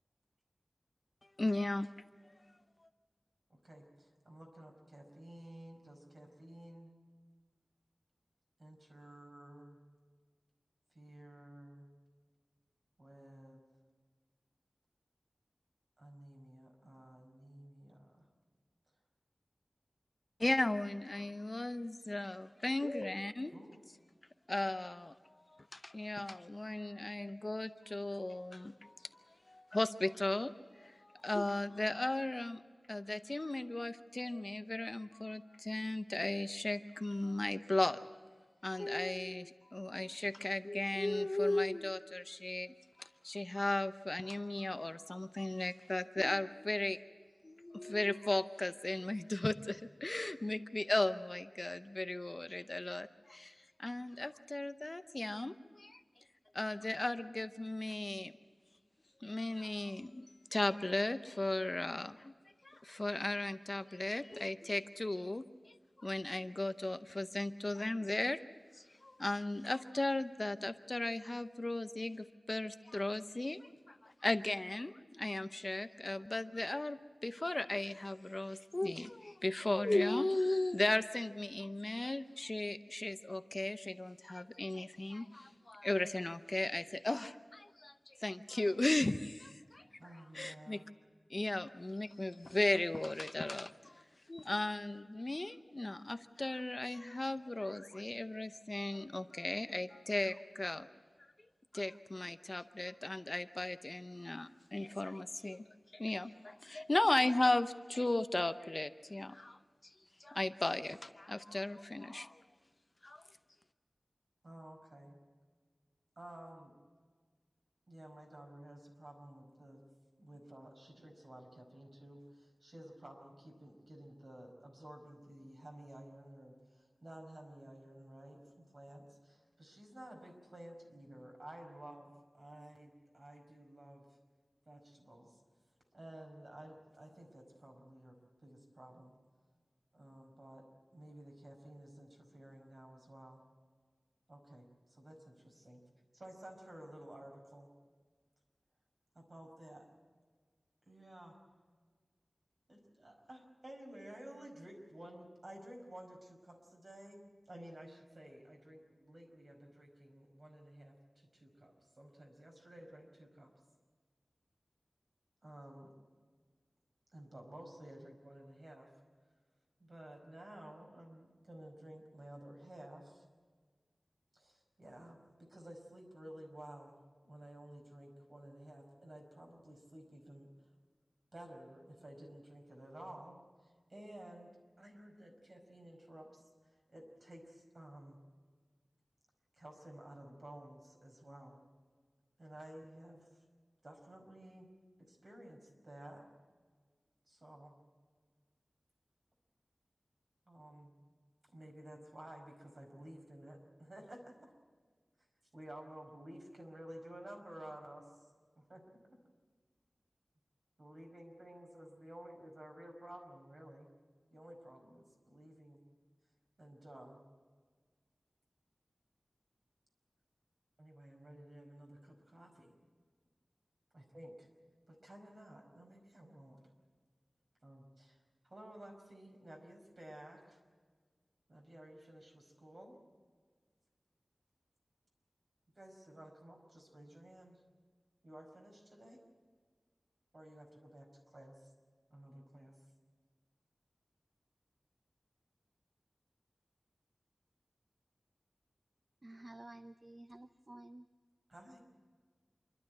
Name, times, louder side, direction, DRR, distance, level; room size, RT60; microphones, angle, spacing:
voice 1, 1.4-1.9 20.4-23.5 24.5-25.1 25.5-28.9 29.5-30.5 30.8-30.9 31.2-32.6 32.9-38.0 38.6-47.0 47.4-53.5 53.8-56.0 56.5-58.3 59.2-60.3 60.5-62.3 62.6-65.4 66.0-68.4 69.0-89.8 90.3-90.8 91.3-94.0 94.3-100.9 101.7-105.6 105.9-109.6 110.2-112.4 113.0-113.2, left 2 dB, 40° left, 10 dB, 0.7 m, -36 dB
voice 2, 3.5-6.9 8.6-9.8 10.9-11.9 13.0-13.6 16.0-18.3 23.5-23.8 90.0-90.9 114.4-115.1 116.2-116.7 117.9-119.8 120.2-128.4 128.7-134.0 134.7-135.4 135.9-138.2 138.4-139.1 139.9-143.4 144.3-145.8 146.1-147.7 149.1-149.9 150.9-151.4 152.7-163.5 165.4-165.9 167.1-168.9 169.8-173.3 174.3-180.5 181.3-184.5 184.8-186.4 186.9-188.2 189.6-191.6 192.4-193.2 193.8-194.7 195.0-196.2 197.3-197.8 200.5-201.0 201.5-204.5 205.5-208.1 208.6-208.8 210.8-213.9 214.3-215.8 216.6-217.2 220.8-222.7 223.9-224.5 224.9-226.6 227.6-228.2 228.4-230.6 231.5-233.0 235.8-237.6 238.2-239.2 240.3-241.7 242.1-242.8 251.5-251.8, right 1 dB, 60° right, 1 dB, 5.2 m, -53 dB
voice 3, 249.2-251.1, right 1 dB, 45° right, 9 dB, 0.6 m, -52 dB
28.0 x 12.0 x 9.5 m, 1.5 s
wide cardioid pair, 70°, 0 cm